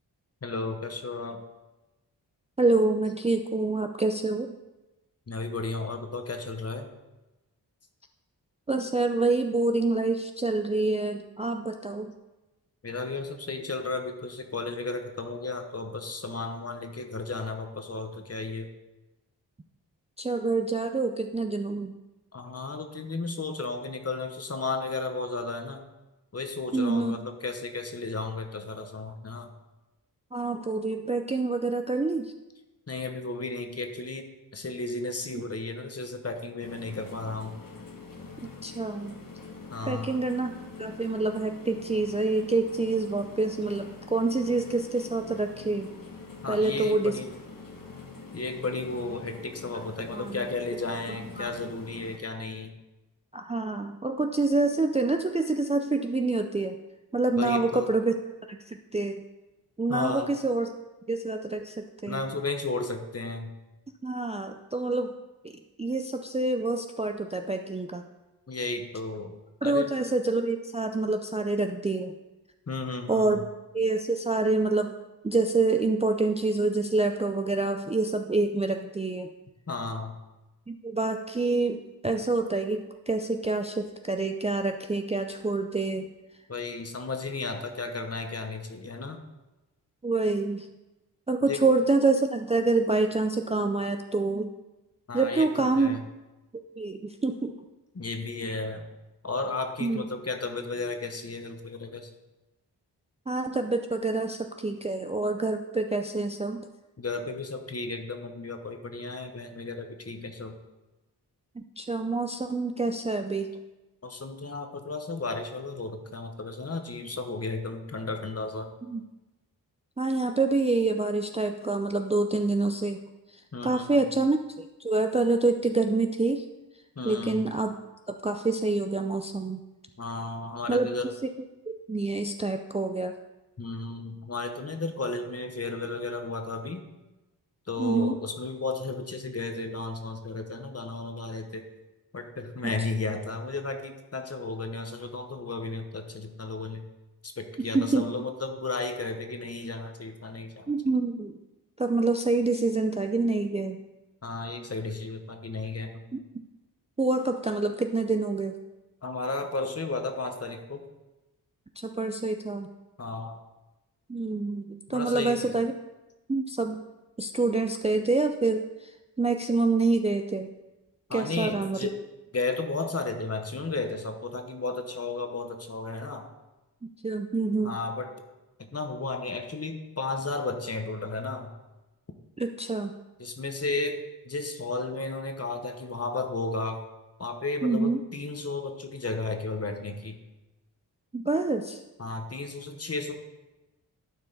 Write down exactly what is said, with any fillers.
Hello, कैसे हो आप? हेलो। मैं ठीक हूँ, आप कैसे हो? मैं भी बढ़िया हूँ। और बताओ, क्या चल रहा है? बस यार वही बोरिंग लाइफ चल रही है। आप बताओ। मेरा भी यार सब सही चल रहा है। अभी तो जैसे कॉलेज वगैरह खत्म हो गया, तो अब बस सामान वामान लेके घर जाना है वापस। और तो क्या ही है। अच्छा, घर जा रहे हो कितने दिनों में? हाँ, दो तीन दिन में सोच रहा हूँ कि निकलने से सामान वगैरह बहुत ज्यादा है ना। वही सोच रहा हूँ, हम्म। मतलब कैसे कैसे ले जाऊंगा इतना सारा सामान है ना। हाँ, पूरी पैकिंग वगैरह कर ली? नहीं, अभी वो भी नहीं की एक्चुअली। ऐसे लेजीनेस सी हो रही है ना, तो जैसे पैकिंग भी मैं नहीं कर पा रहा हूँ। अच्छा। पैकिंग हाँ। करना काफी मतलब हेक्टिक चीज है। एक एक चीज वापस मतलब कौन सी चीज किसके साथ रखे, हाँ, पहले ये तो वो एक बड़ी डिस। ये एक बड़ी वो हेक्टिक सा होता है, मतलब क्या क्या ले जाएं, क्या जरूरी है क्या नहीं। हाँ, और कुछ चीजें ऐसी होती है ना जो किसी के साथ फिट भी नहीं होती है। मतलब ना वही वो तो। कपड़ों के साथ रख सकते, ना वो हाँ, किसी और के साथ रख सकते। ना उसको कहीं छोड़ सकते हैं। हाँ, तो मतलब ये सबसे वर्स्ट पार्ट होता है पैकिंग का। यही तो। कपड़े अरे। तो ऐसे चलो एक साथ मतलब सारे रख दिए। हम्म हम्म और हम्म। ये ऐसे सारे मतलब जैसे इंपॉर्टेंट चीज हो जैसे लैपटॉप वगैरह ये सब एक में रख दिए। हाँ। बाकी ऐसा होता है कि कैसे क्या शिफ्ट करे, क्या रखे क्या छोड़ दे। वही समझ ही नहीं आता क्या करना है क्या नहीं चाहिए, है ना। वही। और कुछ देख। छोड़ते हैं तो ऐसा लगता है अगर बाई चांस से काम आया तो, हाँ, जबकि ये वो तो काम है। ये भी है। और आपकी हम्म। मतलब क्या तबीयत वगैरह कैसी है, हेल्थ वगैरह कैसी? हाँ, तबीयत वगैरह सब ठीक है। और घर पे कैसे हैं सब? घर पे भी सब ठीक है एकदम। मम्मी पापा भी बढ़िया है, बहन वगैरह भी ठीक है सब। अच्छा, मौसम कैसा है अभी? मौसम तो यहाँ पर थोड़ा सा बारिश वाला हो रखा है, मतलब ऐसा ना अजीब सा हो गया एकदम ठंडा ठंडा सा। हम्म। हाँ, यहाँ पे भी यही है बारिश टाइप का मतलब दो तीन दिनों से। हम्म काफी हम्म अचानक चेंज हुआ है, पहले तो इतनी गर्मी थी हम्म लेकिन हम्म। अब अब काफी सही हो गया मौसम। हाँ, हमारे तो मतलब इधर। किसी को नहीं है इस टाइप का हो गया। हम्म हमारे तो ना इधर कॉलेज में फेयरवेल वगैरह हुआ था अभी। तो हम्म। उसमें भी बहुत सारे बच्चे से गए थे, डांस वांस कर रहे थे ना, गाना वाना गा रहे थे। बट मैं नहीं अच्छा। गया था, मुझे था कि इतना अच्छा होगा नहीं, और सच बताऊं तो हुआ भी नहीं उतना अच्छा जितना लोगों ने एक्सपेक्ट किया था। सब लोग मतलब बुराई कर रहे थे कि नहीं जाना चाहिए था, नहीं जाना चाहिए। हम्म। तब मतलब सही डिसीजन था कि नहीं गए? हाँ, एक सही डिसीजन था कि नहीं गए हम। हुआ कब था मतलब कितने दिन हो गए? हमारा परसों ही हुआ था, पांच तारीख को। अच्छा, परसों ही था। हाँ। हम्म, तो बड़ा मतलब सही। ऐसा था कि सब स्टूडेंट्स गए थे या फिर मैक्सिमम नहीं गए थे? हाँ, कैसा नहीं रहा ज- मतलब? गए तो बहुत सारे थे, मैक्सिमम गए थे, सबको था कि बहुत अच्छा होगा बहुत अच्छा होगा, है ना। अच्छा। हम्म हम्म। हाँ, बट इतना हुआ नहीं एक्चुअली। पांच हजार बच्चे हैं टोटल, है ना। अच्छा। जिसमें से जिस हॉल में इन्होंने कहा था कि वहां पर होगा, वहां पे मतलब हम्म। तीन सौ बच्चों की जगह है केवल बैठने की। बस? हाँ, तीन सौ से छह सौ।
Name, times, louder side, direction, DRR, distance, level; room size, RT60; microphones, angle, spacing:
voice 1, 0.4-1.4 5.3-6.9 12.8-18.7 22.3-25.8 26.3-29.5 32.9-34.2 34.5-37.5 39.7-40.2 46.4-47.3 48.3-52.7 57.4-57.9 59.9-60.3 62.1-63.5 68.5-69.4 69.6-69.9 72.7-73.4 79.7-80.2 86.5-89.2 91.4-91.6 95.1-96.0 97.9-98.9 99.2-102.1 107.0-110.5 114.0-118.7 123.5-124.0 127.0-127.4 130.0-131.1 133.6-136.8 137.7-141.7 142.1-146.8 147.2-150.7 154.2-156.0 159.0-160.8 163.0-163.4 164.9-165.4 171.1-172.0 172.3-176.3 177.6-178.1 178.6-181.5 183.2-184.0 184.3-186.8 187.2-190.2 192.0-193.1, left 3 dB, 35° left, 6 dB, 1.0 m, -33 dB
voice 2, 2.6-4.5 8.7-12.1 20.2-21.9 26.7-27.3 30.3-32.3 38.6-39.1 39.9-40.5 40.8-45.9 46.5-47.2 50.1-50.4 51.4-51.5 53.3-56.8 57.1-58.1 58.5-59.2 59.8-60.7 61.1-62.2 64.0-65.1 65.8-68.0 69.6-72.1 73.1-73.4 73.7-74.9 75.2-79.3 80.7-86.1 90.0-90.7 91.3-94.5 95.1-96.0 96.8-97.5 99.8-100.0 103.3-106.6 111.6-113.5 118.8-119.0 120.0-123.0 123.6-126.4 127.0-127.7 128.2-129.6 130.7-130.9 131.7-133.1 137.8-138.2 142.6-142.7 147.7-148.1 150.7-151.3 151.8-153.8 156.1-156.2 157.0-158.5 161.8-162.7 164.1-165.7 166.3-166.8 167.2-168.9 169.2-170.5 171.1-171.8 177.0-177.8 182.4-182.9 187.6-188.0 191.1-191.8, right 3 dB, 15° right, 5 dB, 0.4 m, -27 dB
sound 1, 36.6-52.2, left 4 dB, 50° left, 1.3 m, -45 dB
12.0 x 4.6 x 4.0 m, 1.1 s
cardioid pair, 60°, 42 cm